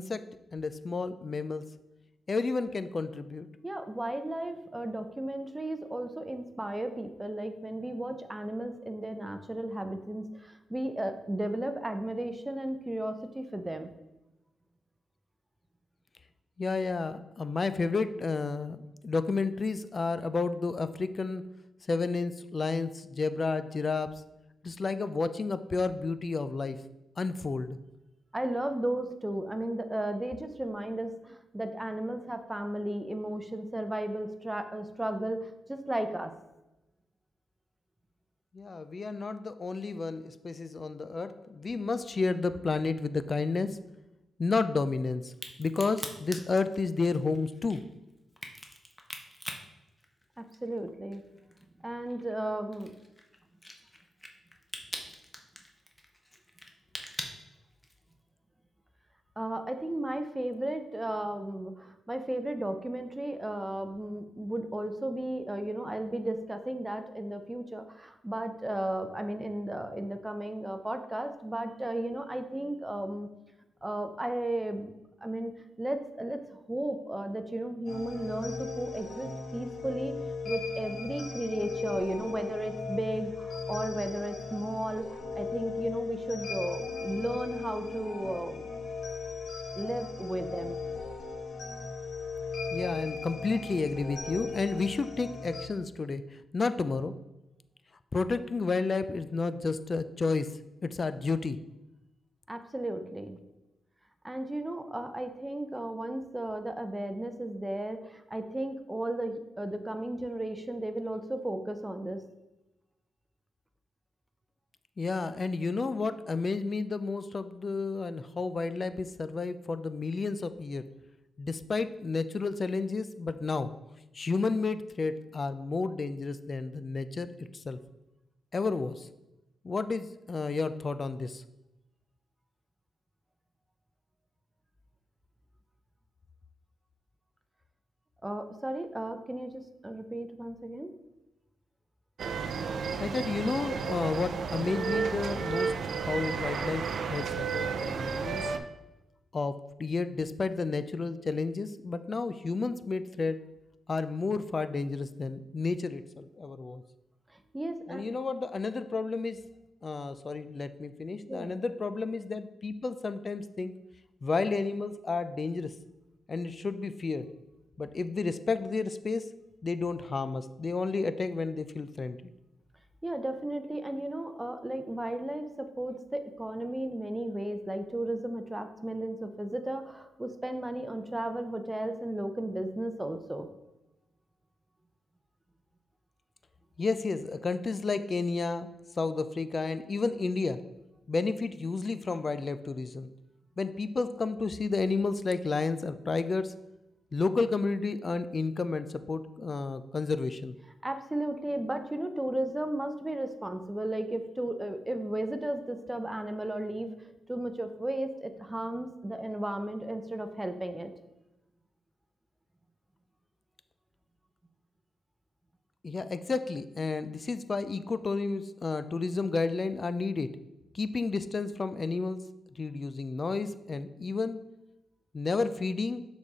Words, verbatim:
insect and small mammals. Everyone can contribute. Yeah, wildlife uh, documentaries also inspire people. Like when we watch animals in their natural habitats, we uh, develop admiration and curiosity for them. Yeah, yeah. Uh, my favorite uh, documentaries are about the African seven-inch lions, zebra, giraffes. It's like a watching a pure beauty of life unfold. I love those too. I mean, the, uh, they just remind us that animals have family, emotion, survival, stra- uh, struggle, just like us. Yeah, we are not the only one species on the earth. We must share the planet with the kindness, not dominance, because this earth is their homes too. Absolutely. And um, Uh, I think my favorite um, my favorite documentary um, would also be uh, you know I'll be discussing that in the future, but uh, I mean in the in the coming uh, podcast. But uh, you know I think um, uh, I I mean let's let's hope uh, that you know human learn to coexist peacefully with every creature. You know whether it's big or whether it's small. I think you know we should uh, learn how to. Uh, live with them. Yeah, I'm completely agree with you. And we should take actions today, not tomorrow. Protecting wildlife is not just a choice, it's our duty. Absolutely. And you know, uh, I think uh, once uh, the awareness is there, I think all the uh, the coming generation they will also focus on this. Yeah, and you know what amazed me the most of the and how wildlife is survived for the millions of years despite natural challenges, but now human-made threats are more dangerous than the nature itself ever was. What is uh, your thought on this? Uh, sorry, uh, can you just uh, repeat once again? I thought you know uh, what amazed me the most how wildlife has survived for millions of years despite the natural challenges, but now humans made threat are more far dangerous than nature itself ever was. Yes, And you know and what the another problem is? Uh, sorry, let me finish. The yeah. another problem is that people sometimes think wild animals are dangerous and it should be feared. But if we respect their space, they don't harm us. They only attack when they feel threatened. Yeah, definitely. And you know, uh, like wildlife supports the economy in many ways. Like tourism attracts millions of visitors who spend money on travel, hotels, and local business also. Yes, yes. uh, Countries like Kenya, South Africa, and even India benefit hugely from wildlife tourism. When people come to see the animals like lions or tigers, local community earn income and support uh, conservation. Absolutely, but you know, tourism must be responsible. Like if to, uh, if visitors disturb animal or leave too much of waste, it harms the environment instead of helping it. Yeah, exactly. And this is why ecotourism uh, tourism guidelines are needed. Keeping distance from animals, reducing noise, and even never feeding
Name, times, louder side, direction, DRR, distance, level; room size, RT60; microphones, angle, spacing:
voice 1, 0.0-1.6 2.3-3.5 16.6-21.4 21.9-24.2 24.6-26.8 27.2-27.8 38.5-43.8 44.4-45.3 45.6-47.8 92.7-97.1 98.1-101.6 115.0-120.9 121.4-123.8 124.1-127.8 128.5-129.1 129.6-131.4 143.0-145.7 146.1-148.5 149.3-153.5 153.9-156.8 157.9-159.4 159.8-163.7 164.2-165.8 166.3-167.3 167.8-169.3 169.6-172.2 186.8-190.7 191.1-193.1 193.6-196.5 197.1-200.5 215.8-220.3 220.7-222.2 222.6-224.4 225.1-226.1, left 4 dB, 40° left, 13 dB, 0.4 m, -31 dB
voice 2, 3.6-13.9 28.3-36.3 50.4-51.2 51.8-52.9 59.4-73.3 73.8-74.9 75.2-75.5 75.8-80.1 80.4-85.1 85.3-88.7 89.7-90.8 102.5-103.4 104.2-112.2 138.2-140.9 157.5-158.0 161.3-161.5 173.0-183.5 200.8-206.9 207.3-210.9, right 1 dB, 15° right, 7 dB, 0.6 m, -34 dB
Crack, 45.3-50.8 51.1-58.1, left 1 dB, 10° left, 0.9 m, -43 dB
sound 1, 77.9-95.7, left 4 dB, 65° left, 1.5 m, -37 dB
sound 2, 142.2-148.6, right 5 dB, 70° right, 0.5 m, -32 dB
6.6 x 4.0 x 3.6 m, 0.96 s
cardioid pair, 75°, 0 cm